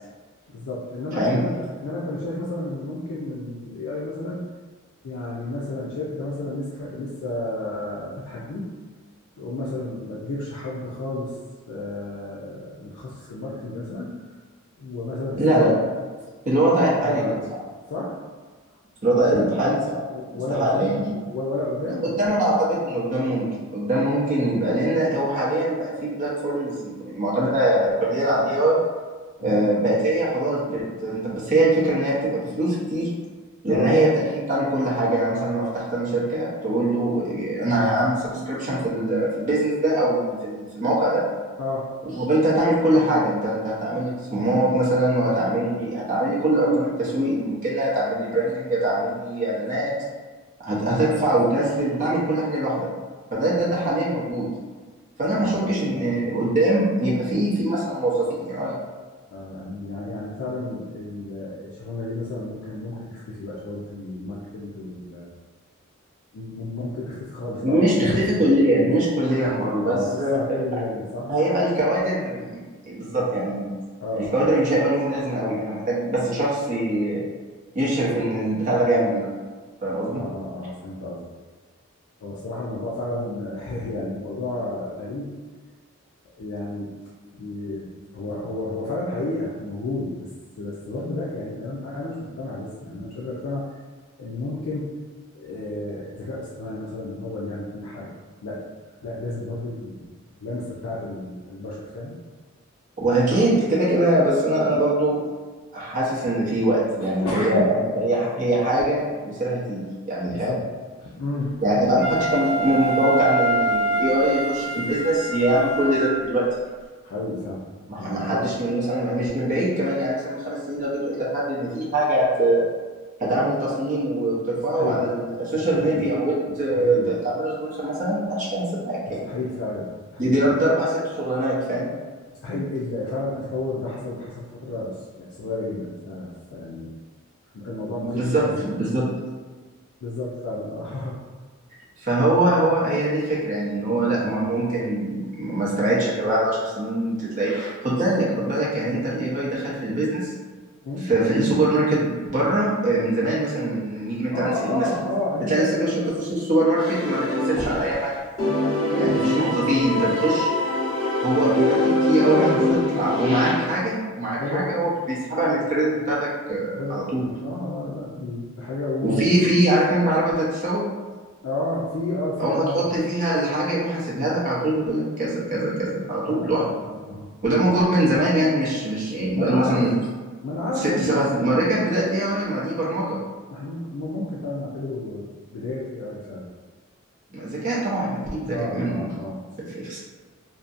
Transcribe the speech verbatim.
بالضبط، إنما تمام. إنما أنت مش شايف مثلًا إن ممكن الAI مثلًا يعني مثلًا شركة مثلًا لسه لسه فاتحة جديد، تقوم مثلًا ما تجيبش حد خالص آآ متخصص في الmarketing مثلًا، ومثلًا لا لا، الوضع يتحدد. صح؟ الوضع يتحدد. ولا استحالة يعني. ولا قدام؟ قدام أنا أعتقد إن قدام ممكن قدام ممكن يبقى، لأن هو حاليا بقى في بلاتفورمز معتمدة كليا على الاي اي بقت هي خلاص بت... انت بس هي الفكرة ان هي بتبقى بفلوس كتير، لان هي تقريبا بتعمل كل حاجة. يعني مثلا لو فتحت انا شركة تقول له انا هعمل سبسكريبشن في ال... في البيزنس ده او ال- في ال- في الموقع ده، اه وانت هتعمل كل حاجة. انت انت هتعمل لي تصميمات مثلا، وهتعمل لي هتعمل لي كل ارقام التسويق الممكنة، هتعمل لي براندنج، هتعمل لي اعلانات، هت- هترفع وتنزل وتعمل كل حاجه لوحدك. فده ده ده حاليا موجود. فانا ما اشكش ان قدام يبقى في في مثلا موظفين اي اي. آه، يعني يعني يعني فعلا ال- الشغلانه دي مثلا ممكن ممكن تختفي بقى، شغلانه الماركتنج وال- ممكن تختفي خالص صح؟ مش تختفي كليا، مش كليا برضه، اه بس هتبقى قليل جدا صح؟ هيبقى الكوادر بالظبط يعني. اه الكوادر مش هيبقى لهم لازمه قوي. انا محتاج بس شخص ي- يشرف ان البتاع ده جامد ولا لا. فاهم اه قصدي؟ اه اه فهمت قصدك. هو الصراحه الموضوع فعلا يعني موضوع غريب يعني. ي- هو هو هو فعلا حقيقه موجود، بس بس برضه لا يعني انا انا مش مقتنع لسه، يعني انا مش قادر اقتنع ان ممكن آه، الذكاء الاصطناعي مثلا هو اللي يعمل كل حاجه. لا لا، لازم برضه اللمسه بتاعت ال- البشر، فاهم؟ واكيد كده كده، بس انا انا برضه حاسس ان في وقت. يعني هي هي هي حاجه مصيرها تيجي يعني، فاهم؟ بالظبط. امم يعني ما ما حدش كان م- متوقع ان الاي اي هيخش في البيزنس يعمل كل ده دلوقتي. حقيقي فعلا. ما ح- ما يعني حدش من مثلا مش من بعيد كمان. يعني مثلا من خمس سنين لو جيت قلت لحد ان في حاجه هت هتعمل تصميم وترفعه مستحيل، على السوشيال مستحيل ميديا مستحيل وتعمله سبونسر مثلا، ما حدش كان يصدقك يعني. مستحيل فعلا دي دي, مستحيل. دي اربع ست شغلانات، فاهم؟ مستحيل ال- فعلا التطور ده حصل حصل فتره س- يعني صغيره جدا، ف ف- يعني الموضوع مثير بالظبط للاهتمام. بالظبط. بالظبط فعلا اه فهو هو هي دي الفكرة يعني، ان هو لا م- ممكن ما استبعدش ان بعد عشر سنين تلاقي. خد بالك خد بالك يعني، انت الاي اي دخل في البيزنس مم. في, في السوبر ماركت بره آه، من زمان. مثلا من نيجي من ثمان اه سنين اه مثلا اه اكيد بتلاقي لسه اكيد. كاشير تخش السوبر ماركت ما بتحاسبش على اي حاجة. يعني مفيش موظفين، انت بتخش هو دلوقتي بتيجي اول ما بتدخل ومعاك حاجة ومعاك ايوه حاجة هو بيسحبها من الكريدت بتاعتك آه، ايوه على طول. اه اه لا دي دي حاجه و... وفي في عارف انت عربية التسوق، اه في اه في اول ما اه تحط فيها الحاجه يقوم حاسبها لك على طول، يقول لك كذا كذا كذا على طول اه لوحده. اه اه وده موجود من زمان يعني، مش مش يعني ما انا بقاله مثلا عارف، ما انا عارف ست بس سبع سنين. ما دي كانت بدايه اي اي، ما دي برمجه. احنا م- ممكن فعلا نعتبره بدايه اي اي فعلا. ذكاء طبعا، اكيد اه ذكاء من اه اه في, في,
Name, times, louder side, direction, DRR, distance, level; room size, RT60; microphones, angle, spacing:
voice 1, 0.5-4.4 5.0-8.7 9.4-11.3 11.7-14.1 14.8-15.7 16.8-17.4 17.9-18.1 19.2-19.5 20.1-22.4 29.4-29.7 33.7-34.0 41.6-41.9 51.1-51.5 55.4-56.2 59.3-65.3 66.3-68.2 69.8-71.3 74.0-74.5 80.1-81.2 82.2-85.3 86.4-86.9 87.3-87.9 88.1-90.3 90.6-93.6 94.2-94.9 95.3-98.1 98.4-98.6 99.0-100.1 100.4-102.1 107.2-107.7 110.3-110.6 111.0-111.5 111.9-112.0 117.0-117.7 118.0-118.4 124.8-125.1 125.5-126.1 126.7-127.2 129.1-130.6 132.4-136.9 137.5-138.6 140.0-141.2 144.0-144.3 147.5-147.7 150.8-151.1 154.3-156.0 158.4-159.5 162.2-162.8 164.4-164.7 166.8-167.0 167.4-169.6 171.4-172.9 176.2-177.3 177.6-177.8 179.3-180.0 180.4-181.2 183.5-186.4 188.5-189.4, left 2 dB, 75° left, -5 dB, 0.4 m, -31 dB
voice 2, 15.3-15.7 16.5-17.6 19.0-20.0 20.6-21.0 22.2-23.5 23.7-28.8 29.4-33.1 33.6-41.2 42.0-49.9 50.6-52.9 53.3-54.5 55.2-58.8 67.6-70.6 71.3-73.6 74.2-77.2 77.7-79.3 79.8-80.2 103.0-105.2 105.7-110.6 111.6-116.5 117.9-122.6 123.2-129.3 130.2-131.9 138.0-139.1 142.0-150.3 151.0-154.9 155.5-158.1 158.9-160.5 161.2-167.3 169.0-170.8 172.4-176.7 177.4-179.9 180.8-183.2 187.3-189.1 189.6-190.0, right 1 dB, 35° right, -7 dB, 0.7 m, -23 dB
Wind instrument woodwind instrument, 112.0-116.3, right 2 dB, 15° right, 1.0 m, -25 dB
sound 1, 156.8-158.1 158.4-163.5, left 1 dB, 20° left, 1.3 m, -23 dB
2.7 x 2.1 x 2.4 m, 1.4 s
head